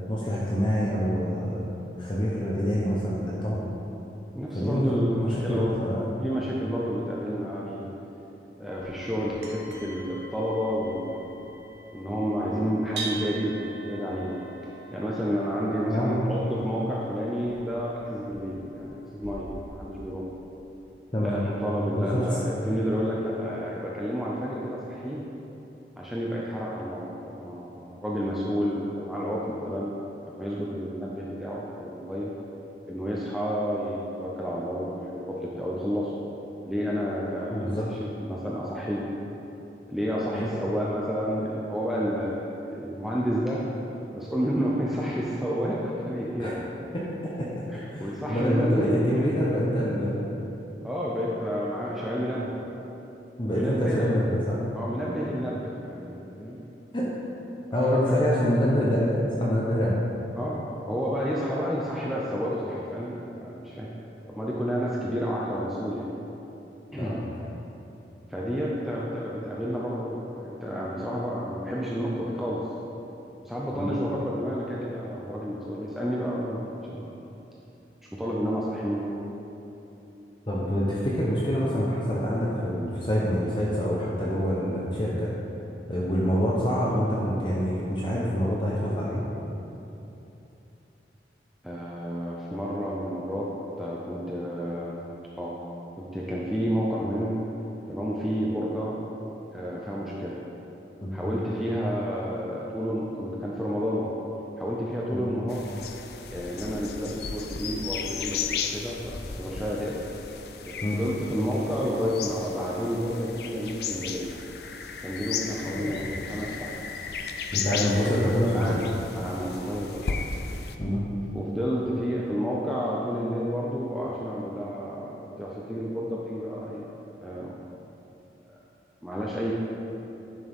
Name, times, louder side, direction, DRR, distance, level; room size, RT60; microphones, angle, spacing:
voice 1, 0.1-1.6 2.0-3.7 4.5-6.0 15.9-16.2 21.1-21.4 21.9-22.4 37.5-37.9 40.3-40.5 46.4-46.5 46.9-47.6 47.9-50.3 53.4-54.7 56.9-57.1 57.7-60.0 67.0-67.3 73.7-74.0 80.5-85.3 85.9-89.3 101.0-101.3 105.1-105.3 110.8-111.0 115.7-116.0 117.5-118.8 120.8-121.0, equal, 25° left, -6 dB, 0.9 m, -26 dB
voice 2, 4.3-5.9 6.2-7.9 8.6-11.3 11.9-14.5 14.9-20.2 21.2-25.2 26.0-30.0 30.3-32.3 32.9-36.1 36.7-39.1 39.9-42.4 42.7-43.6 44.1-46.7 47.7-49.2 50.8-52.7 53.5-54.1 54.7-56.6 57.7-57.8 58.1-58.2 60.4-63.9 64.4-66.1 66.9-67.2 68.3-72.8 73.4-77.1 78.2-79.1 91.6-93.5 93.8-95.0 95.3-95.6 95.9-97.4 97.9-99.0 99.5-100.4 101.1-104.2 104.6-105.7 106.3-110.0 110.6-114.3 115.0-116.8 118.5-118.8 119.2-120.2 121.3-126.8 127.2-127.6 129.0-129.5, equal, ahead, -6 dB, 0.6 m, -30 dB
sound 1, 8.7-19.8, right 3 dB, 75° right, 1.2 m, -43 dB
sound 2, 105.5-120.8, left 6 dB, 60° left, 0.5 m, -35 dB
10.5 x 6.4 x 3.6 m, 3.0 s
head